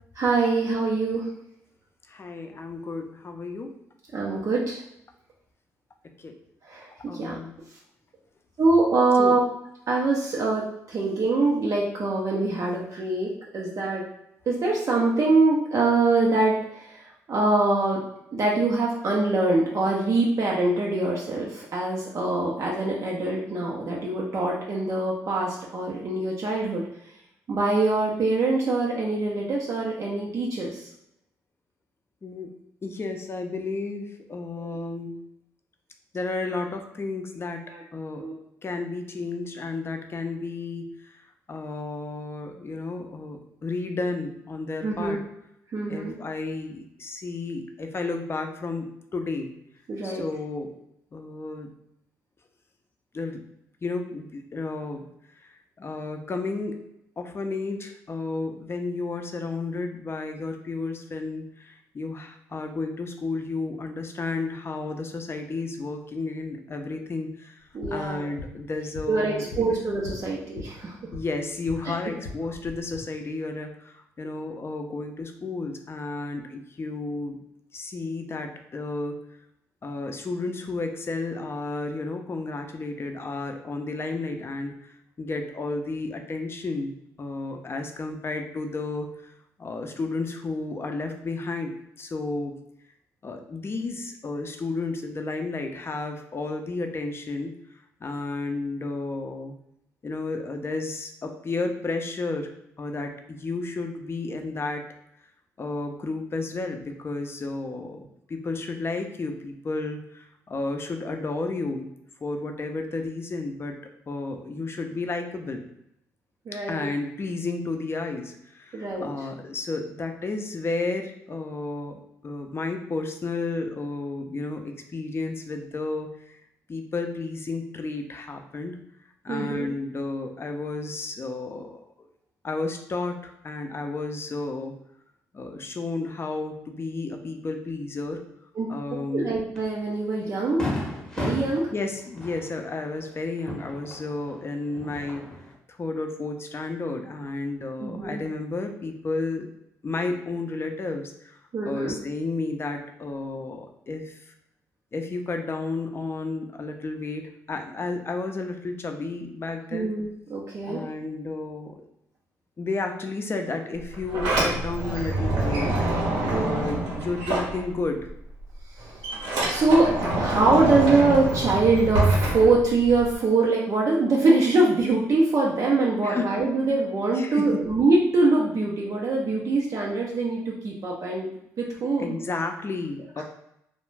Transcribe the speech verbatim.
Hi, how are you? Hi, I'm good. How are you? I'm good. Okay. Yeah. Um, So, uh, so I was uh, thinking, like, uh, when we had a break, is that is there something uh, that uh, that you have unlearned or reparented yourself as uh, as an adult now that you were taught in the past or in your childhood by your parents or any relatives or any teachers? mm, yes, I believe um, there are a lot of things that uh, can be changed and that can be, uh, you know, uh, redone on their Mm-hmm. part. If Mm-hmm. I see, if I look back from today, Right. so uh, the you know uh, uh, coming of an age uh, when you are surrounded by your peers, when you h- are going to school, you understand how the society is working and everything. Yeah. And there's You are a exposed to the society. yes, you are exposed to the society. You're uh, you know uh, going to schools, and you see that uh, uh, students who excel are you know congratulated, are on the limelight and get all the attention uh, as compared to the uh, students who are left behind. So uh, these uh, students in the limelight have all the attention, and uh, you know uh, there's a peer pressure uh, that you should be in that uh, group as well, because uh, people should like you, people uh, should adore you for whatever the reason, but uh, you should be likable Right. and pleasing to the eyes. Right. Uh, so that is where uh, uh, my personal uh, you know experience with the people pleasing trait happened. Mm-hmm. And uh, i was uh, i was taught, and I was uh, uh, shown how to be a people pleaser. um, Like when when you were young, very young. yes, yes, I, I was very young. I was uh, in my third or fourth standard, and uh, I Mm-hmm. remember people, my own relatives, uh, Mm-hmm. saying me that uh, if if you cut down on a little weight, I, I, I was a little chubby back then, Mm, okay. and uh, they actually said that if you cut down a little weight, uh, you'll be looking good. So, how does a child of four, three, or four, like, what is the definition of beauty for them, and what, why do they want to need to look beauty? What are the beauty standards they need to keep up, and with whom? Exactly.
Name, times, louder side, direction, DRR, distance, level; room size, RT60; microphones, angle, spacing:
voice 1, 0.2-1.3 4.1-4.8 6.6-7.4 8.6-9.4 9.9-14.0 14.5-18.0 18.3-26.8 27.5-30.9 34.6-34.8 36.4-36.6 37.3-37.4 37.7-37.8 38.2-38.3 44.8-45.2 45.7-46.1 49.9-50.2 67.7-68.3 69.1-71.0 116.5-116.8 118.7-119.1 129.3-129.7 138.6-138.7 139.1-140.6 141.2-141.7 147.8-148.2 151.5-152.0 159.7-160.8 166.3-166.7 169.5-181.3 181.6-182.1 183.2-183.3, right 3 dB, 50° right, -3 dB, 0.5 m, -24 dB
voice 2, 2.1-3.7 6.2-6.4 7.1-7.5 9.2-9.4 32.2-32.5 32.8-35.2 36.1-37.6 37.9-38.2 38.6-45.2 45.9-49.5 50.0-50.7 51.1-51.7 53.1-53.4 53.8-55.1 55.4-56.8 57.2-67.6 67.9-69.6 71.1-77.4 77.7-79.2 79.8-86.9 87.2-89.3 89.6-92.5 93.2-97.5 98.0-99.6 100.0-102.5 102.8-104.8 105.6-111.9 112.2-113.8 114.1-115.6 116.7-126.4 126.7-128.8 129.2-131.8 132.4-134.7 135.3-138.2 138.7-139.3 141.7-145.2 145.8-149.5 149.8-151.4 151.6-154.3 154.9-157.2 157.5-159.9 160.7-161.8 162.6-168.1 176.0-176.3 177.1-177.6 182.0-183.2, left 3 dB, 35° left, 5 dB, 0.5 m, -32 dB
running soft ground, 67.6-71.8 72.1-73.0, left 2 dB, 85° left, 0.6 m, -41 dB
Fireworks, 139.5-139.7 140.1-140.2 140.6-144.4 144.7-145.5, left 1 dB, 10° left, 0.8 m, -34 dB
Sliding door, 163.8-168.1 168.4-173.1, right 2 dB, 85° right, 0.8 m, -26 dB
2.3 x 2.1 x 3.2 m, 0.78 s
supercardioid pair, 55°, 7 cm